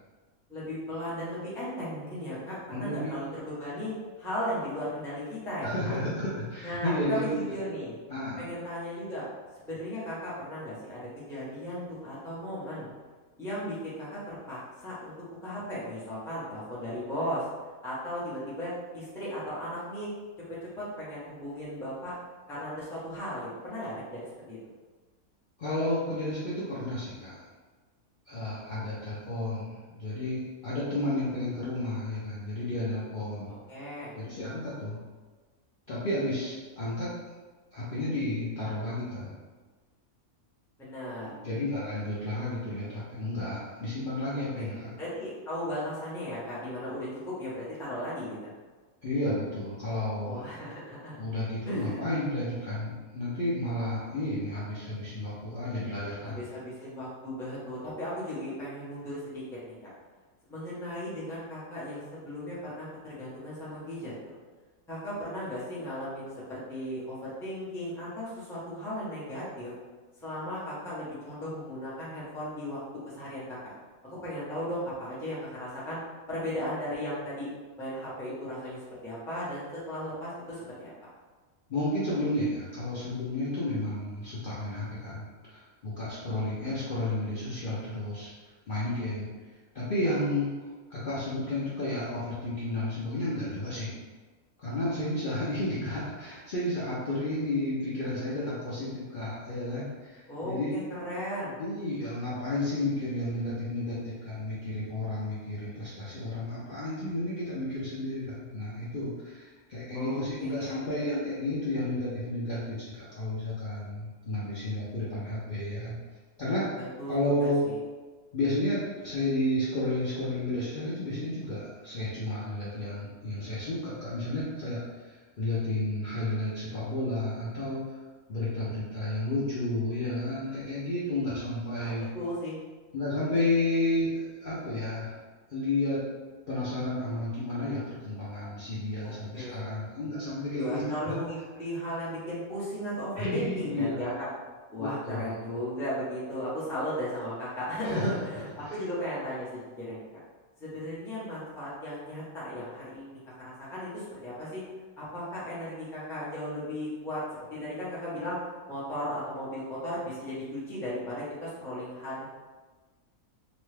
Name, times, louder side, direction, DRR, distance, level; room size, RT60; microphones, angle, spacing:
voice 1, 0.5-3.9 4.2-5.9 6.6-7.9 8.4-9.3 9.6-12.9 13.4-15.1 15.4-17.4 17.8-20.1 20.5-22.1 22.5-24.6 33.5-34.1 40.8-41.4 44.3-48.5 50.2-51.2 51.6-52.0 56.2-59.7 60.5-64.3 64.9-69.7 70.2-73.7 74.0-76.0 76.3-77.5 77.8-81.1 100.3-101.6 109.9-110.9 116.8-117.8 131.7-132.6 139.0-139.8 140.6-144.3 144.7-150.0 150.6-154.6 155.0-157.2 157.5-158.4 158.7-162.3, equal, 5° left, -9 dB, 0.6 m, -36 dB
voice 2, 2.7-3.1 5.6-7.5 8.1-8.4 25.6-27.5 28.3-33.5 34.1-35.0 35.9-37.1 37.7-39.3 41.2-44.9 49.0-50.4 51.2-56.4 81.7-88.3 88.7-89.3 89.7-90.5 90.9-93.9 94.6-100.8 101.6-116.0 116.4-116.7 117.1-117.7 118.3-128.0 128.3-132.1 132.9-135.2 135.5-136.0 136.5-141.2 143.2-144.1 144.8-145.6 147.9-148.2 148.6-148.8, left 1 dB, 50° left, -9 dB, 0.6 m, -32 dB
2.9 x 2.2 x 3.2 m, 1.4 s
omnidirectional pair, 1.6 m